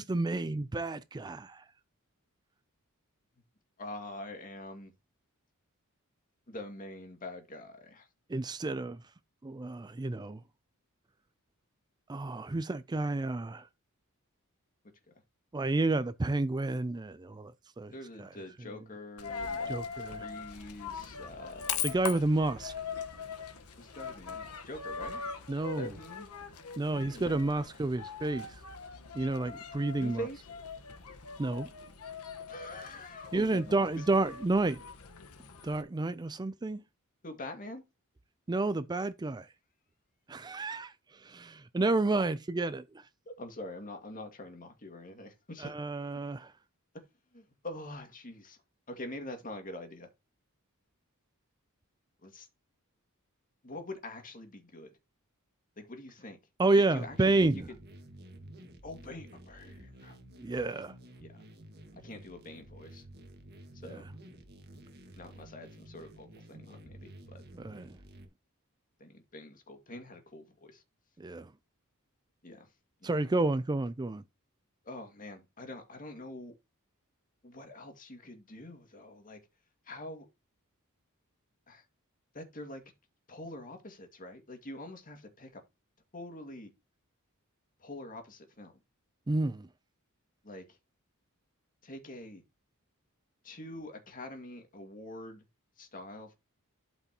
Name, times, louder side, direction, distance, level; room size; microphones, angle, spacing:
voice 1, 0.0-1.6 8.3-9.0 9.4-10.4 12.1-13.7 15.5-17.9 18.2-18.3 19.7-20.3 21.8-22.7 25.5-26.0 26.8-28.6 29.1-30.3 31.4-31.7 33.3-34.8 35.6-36.8 38.5-39.5 40.3-43.0 45.6-46.5 56.6-57.7 60.4-60.9 63.8-64.0 67.5-67.9 71.2-71.5 73.0-74.2 89.3-89.7, right 2 dB, 20° right, 0.4 m, -30 dB
voice 2, 3.8-4.9 6.5-8.1 17.9-19.9 20.2-21.8 23.8-25.2 25.8-26.3 26.9-27.7 30.0-30.4 32.5-34.0 37.2-37.8 43.3-45.8 47.3-48.6 48.9-50.1 52.2-52.5 53.6-54.9 55.8-56.4 56.9-57.5 58.8-60.2 61.2-61.4 62.0-63.0 63.7-64.0 65.2-67.4 69.0-70.8 72.4-72.7 73.0-73.1 74.9-76.5 77.4-79.4 79.9-80.3 81.7-81.8 82.3-82.8 83.3-85.6 86.1-86.7 87.8-88.7 90.4-90.6 91.8-92.4 93.4-95.4 95.8-96.3, left 1 dB, 40° left, 2.1 m, -45 dB
Coin (dropping), 19.2-35.8, left 6 dB, 80° left, 1.3 m, -41 dB
sound 1, 57.0-68.3, right 1 dB, 50° right, 1.8 m, -51 dB
12.0 x 5.7 x 2.9 m
head